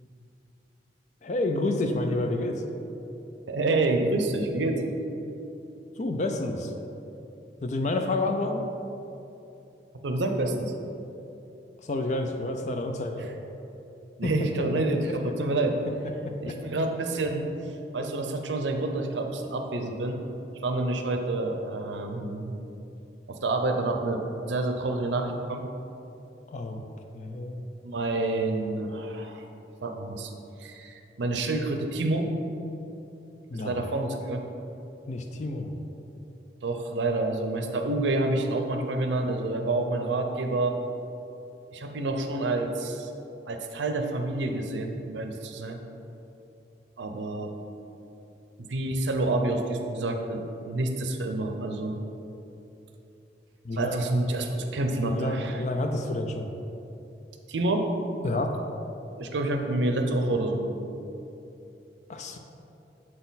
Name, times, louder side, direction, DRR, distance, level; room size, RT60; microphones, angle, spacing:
voice 1, 1.2-2.6 6.0-6.7 7.6-8.7 11.8-13.3 14.2-14.6 16.2-16.6 26.5-26.8 27.1-27.6 33.5-33.9 35.1-35.7 53.6-54.0 54.5-54.6 54.9-56.5 58.2-58.6 62.1-62.4, left 2 dB, 40° left, 5 dB, 0.4 m, -29 dB
voice 2, 3.5-4.8 10.0-10.7 14.2-15.7 16.4-17.4 17.9-20.2 20.6-22.5 23.3-24.2 24.5-25.6 27.8-29.4 29.8-30.3 30.6-32.3 33.6-34.4 36.6-40.8 41.7-43.1 43.5-45.8 47.0-47.5 48.6-52.0 53.7-55.6 57.5-57.8 59.2-60.7, right 2 dB, 85° right, 4 dB, 0.6 m, -28 dB
7.5 x 4.1 x 4.0 m, 2.9 s
head